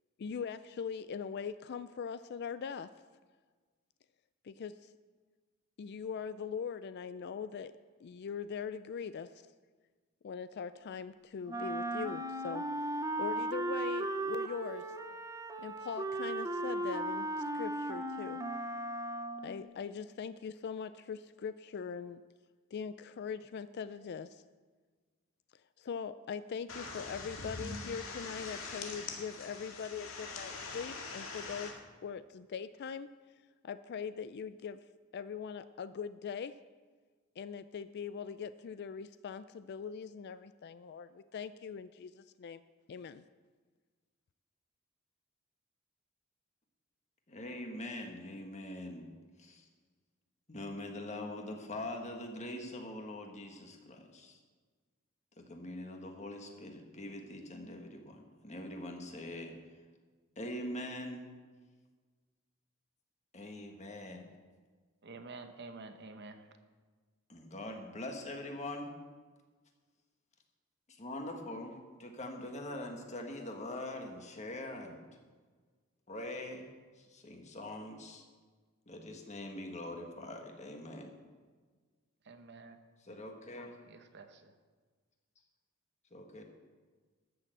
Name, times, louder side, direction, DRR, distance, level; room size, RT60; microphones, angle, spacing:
voice 1, 0.2-2.9 4.4-4.9 5.8-7.7 8.0-9.3 10.2-14.9 15.6-18.4 19.4-22.2 22.7-24.4 25.8-31.7 32.0-33.1 33.6-34.8 35.1-36.6 37.4-42.6 42.9-43.2, left 6 dB, 50° left, 13 dB, 0.3 m, -41 dB
Wind instrument woodwind instrument, 11.5-19.6, right 1 dB, 15° right, 0.7 m, -36 dB
sound 1, 26.7-31.7, left 4 dB, 80° left, 1.9 m, -43 dB
voice 2, 47.3-49.1 49.4-49.6 50.5-54.4 55.4-59.5 60.4-61.3 63.3-64.2 67.3-68.9 71.0-75.0 76.1-76.7 77.0-78.2 78.9-81.1 83.1-83.7 86.1-86.4, left 1 dB, 35° left, 3 dB, 1.6 m, -43 dB
voice 3, 65.0-66.4 82.3-82.8 83.9-84.3, right 3 dB, 55° right, 8 dB, 0.9 m, -48 dB
13.5 x 6.7 x 7.7 m, 1.4 s
head